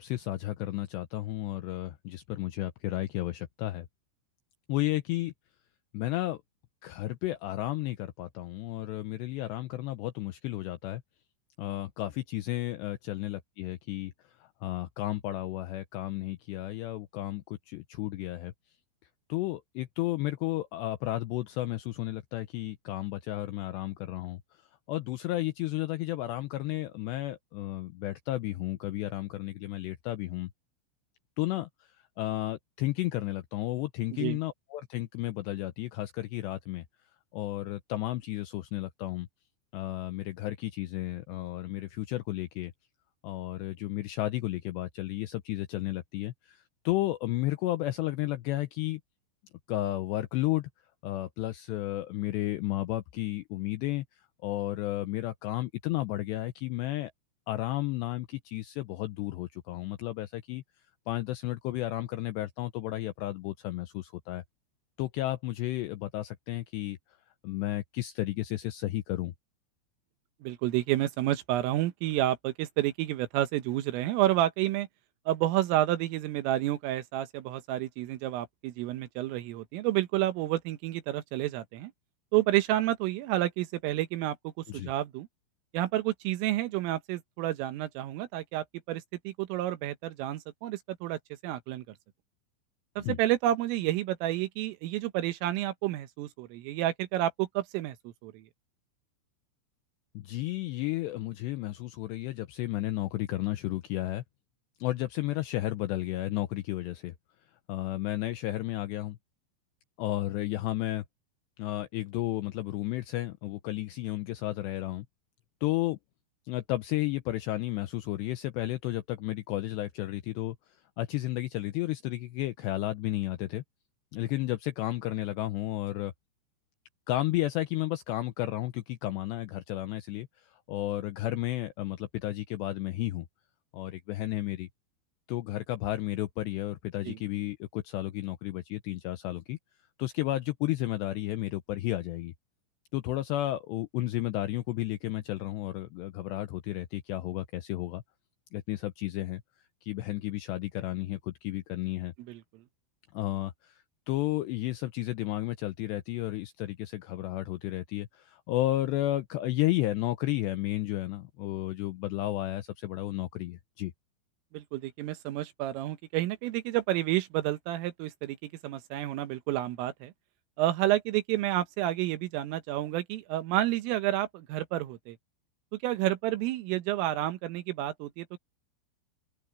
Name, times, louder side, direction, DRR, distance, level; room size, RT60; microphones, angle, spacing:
voice 1, 0.0-3.9 4.7-5.3 5.9-6.4 6.8-11.0 11.6-14.1 14.4-18.5 19.3-24.4 24.9-30.5 31.4-31.9 32.2-36.8 37.3-39.3 39.7-42.7 43.2-49.0 49.7-50.7 51.0-54.1 54.4-57.1 57.5-60.6 61.1-64.4 65.0-67.0 67.4-69.3 84.7-84.9 93.0-93.2 100.1-104.2 104.8-107.1 107.7-109.2 110.0-111.0 111.6-115.1 115.6-116.0 116.5-120.6 121.0-123.6 124.1-126.1 127.1-133.3 133.7-134.7 135.3-139.6 140.0-142.3 142.9-148.0 148.5-149.4 149.8-152.1 153.1-163.9, left 16 dB, 85° left, 2.4 m, -32 dB
voice 2, 70.4-74.9 75.3-81.9 82.3-85.3 85.7-91.9 93.0-98.5 137.1-137.2 152.3-152.6 164.5-170.1 170.6-175.2 175.7-178.4, right 14 dB, 80° right, 3.7 m, -30 dB
open air
omnidirectional pair, 5.9 m